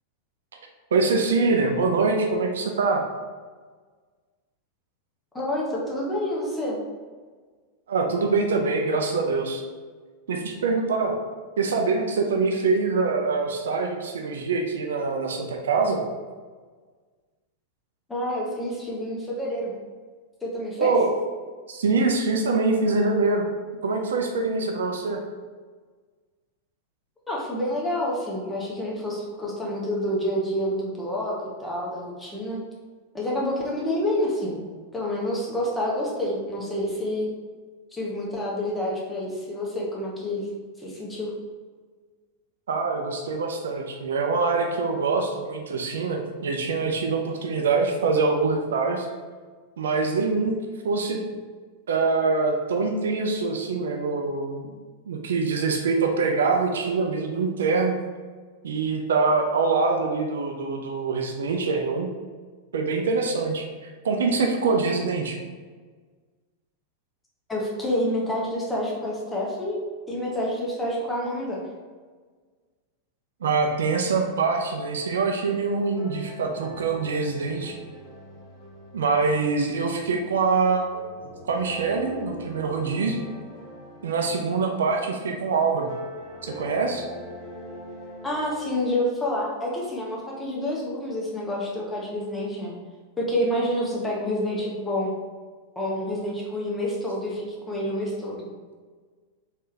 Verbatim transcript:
Oi, Cecília, boa noite, como é que você tá? Oi, tá tudo bem, e você? Ah, tudo bem também, graças a Deus. Deixa eu te perguntar, fiquei sabendo que você também fez a- a- o estágio de cirurgia aqui na, na Santa Casa? Ah, eu fiz, fiz em fevereiro. Você também fez? Oh, fiz, fiz também, fiz em janeiro. Como é que foi a experiência para você? Ah, foi bem legal, assim. Eu achei que eu não fosse gostar muito do dia a dia do bloco e tal, da rotina. Mas acabou que eu me dei bem, assim. Pelo menos gostar, eu gostei. Não sei se tive muita habilidade pra isso. E você, como é que se sentiu? Ah, eu gostei bastante. É uma área que eu gosto muito, assim, né? Já tinha tido a oportunidade de fazer alguns estágios, mas nenhum que fosse ah, tão intenso, assim, né? No, no que diz respeito a pegar a rotina mesmo interna e tá ao lado ali do, do, do residente R um. Foi bem interessante. Com quem que você ficou de residente? Eu fiquei metade do estágio com a Stephanie e metade do estágio com a Amanda. Ah, tem essa parte, né? Isso aí eu achei meio ruim de ficar trocando de residente, mas eu fiquei com a, com a Michelle no primeiro rodízio e na segunda parte eu fiquei com o Álvaro. Você conhece? Ah, sim, já ouvi falar. É que assim, é uma faca de dois gumes esse negócio de trocar de residente, né? Porque imagina você pega um residente bom ou um residente ruim o mês todo e fique com ele o mês todo.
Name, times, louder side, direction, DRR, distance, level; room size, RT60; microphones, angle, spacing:
voice 1, 0.9-3.0 7.9-9.6 10.3-11.1 11.6-16.0 20.8-21.1 21.7-23.5 23.8-25.2 42.7-49.1 49.8-50.5 50.8-51.2 51.9-54.7 55.1-58.0 58.6-62.1 62.7-63.6 64.0-65.4 73.4-77.7 78.9-80.9 81.5-83.2 84.0-85.9 86.4-87.0, right 4 dB, 65° right, 3 dB, 0.4 m, -24 dB
voice 2, 5.3-6.8 18.1-19.7 20.4-20.9 27.3-32.6 33.1-34.6 34.9-37.3 37.9-40.5 40.8-41.3 67.5-69.8 70.1-71.6 88.2-92.7 93.2-95.1 95.7-98.4, left 1 dB, 10° left, -4 dB, 1.0 m, -28 dB
sound 1, 75.5-88.7, equal, 35° left, 1.3 m, -42 dB
3.5 x 3.3 x 2.7 m, 1.5 s
figure-of-eight pair, 90°, 0 cm